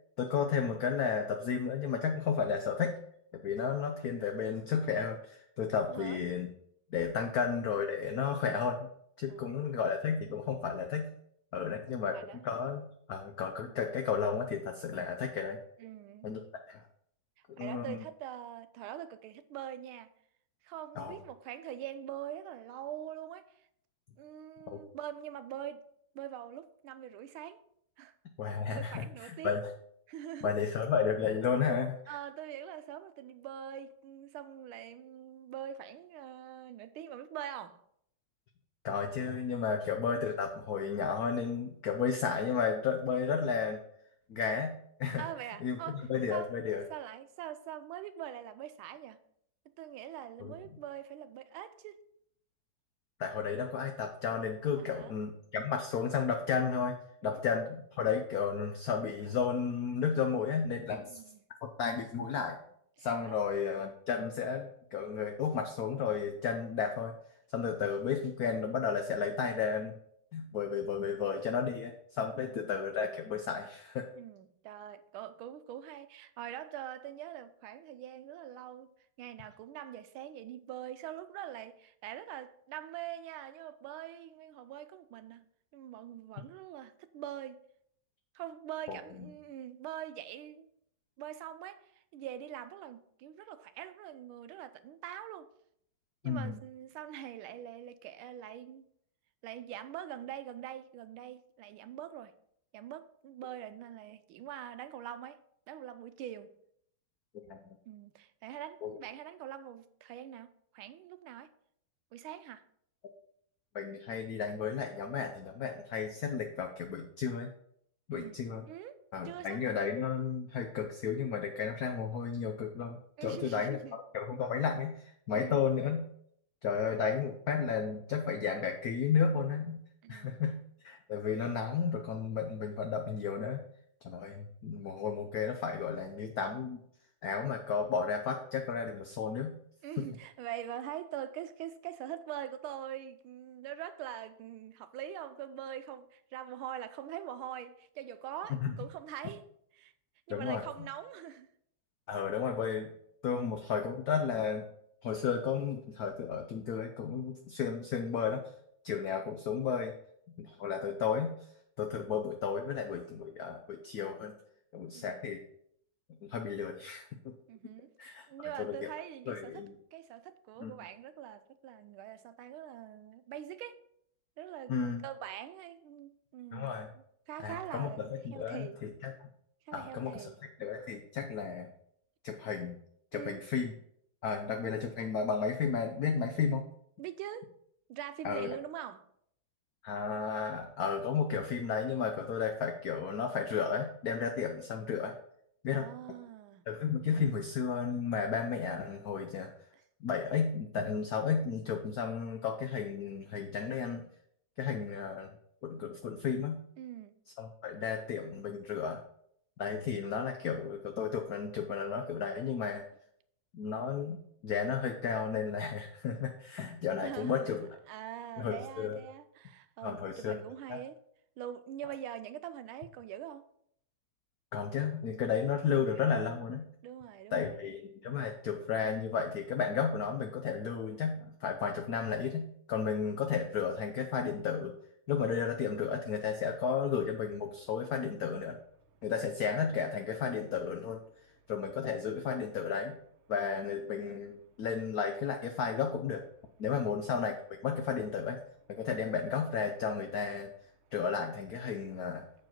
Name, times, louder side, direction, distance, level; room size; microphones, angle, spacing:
voice 1, 0.2-2.9 3.3-6.5 6.9-8.9 9.2-11.1 11.5-12.1 12.4-15.6 16.2-16.4 16.7-16.8 17.6-18.0 21.0-21.2 28.4-29.6 30.4-32.0 38.8-43.8 44.3-45.3 45.6-45.8 46.1-46.8 50.4-50.5 53.2-57.0 57.2-61.2 61.8-62.6 63.0-67.1 67.5-69.9 70.3-74.1 88.9-89.0 96.2-96.5 107.5-107.8 108.8-108.9 113.7-117.5 118.1-118.6 119.1-126.0 126.6-129.8 130.1-130.6 130.8-133.6 134.0-136.8 137.2-139.5 148.6-148.7 150.3-150.6 152.1-152.9 153.2-154.6 155.0-158.4 158.8-159.9 160.4-161.3 161.8-164.3 164.7-165.4 166.2-167.3 168.0-168.3 168.6-168.9 169.3-169.7 170.6-170.7 174.7-175.0 176.5-176.9 177.4-179.1 179.7-180.3 180.6-181.7 182.2-182.8 183.1-183.7 184.2-186.6 188.2-188.5 189.8-195.2 195.6-195.9 196.7-199.5 200.0-204.0 204.6-205.3 205.6-206.6 207.4-209.0 209.6-212.8 213.5-217.7 218.4-219.0 219.8-220.4 220.7-220.8 224.5-226.7 227.3-234.7 235.1-238.6 239.0-241.0 241.5-243.0 243.3-246.2 246.6-247.4 247.6-248.4 248.7-250.5 250.9-252.3, left 6 dB, 70° left, 0.9 m, -33 dB
voice 2, 5.9-6.2 7.2-7.4 9.3-9.7 11.5-11.8 12.1-12.4 13.7-13.9 15.8-16.3 17.6-20.1 20.6-23.7 24.2-25.8 26.1-27.6 28.0-28.1 28.5-29.6 30.1-30.5 32.1-37.8 39.7-39.8 45.2-46.5 46.9-49.2 49.8-52.0 54.8-55.1 57.2-57.4 61.0-61.4 63.0-63.4 72.3-72.7 74.2-85.4 85.7-87.6 88.3-90.7 91.2-95.5 96.2-98.8 99.4-102.3 102.7-105.4 105.7-106.5 107.9-111.5 112.1-112.6 118.1-118.4 118.7-119.0 119.2-119.6 123.2-124.0 125.3-125.6 130.0-130.4 139.8-149.5 149.7-149.9 150.3-151.5 164.9-165.4 167.5-173.8 174.4-178.8 179.7-180.4 183.1-183.4 187.0-187.5 187.9-189.0 195.7-196.7 199.7-199.8 206.8-207.1 217.0-217.6 217.9-221.0 221.4-223.5 225.7-226.0 226.8-227.7 246.7-247.1, right 11 dB, 80° right, 1.5 m, -44 dB
7.7 x 4.6 x 5.9 m
omnidirectional pair, 2.3 m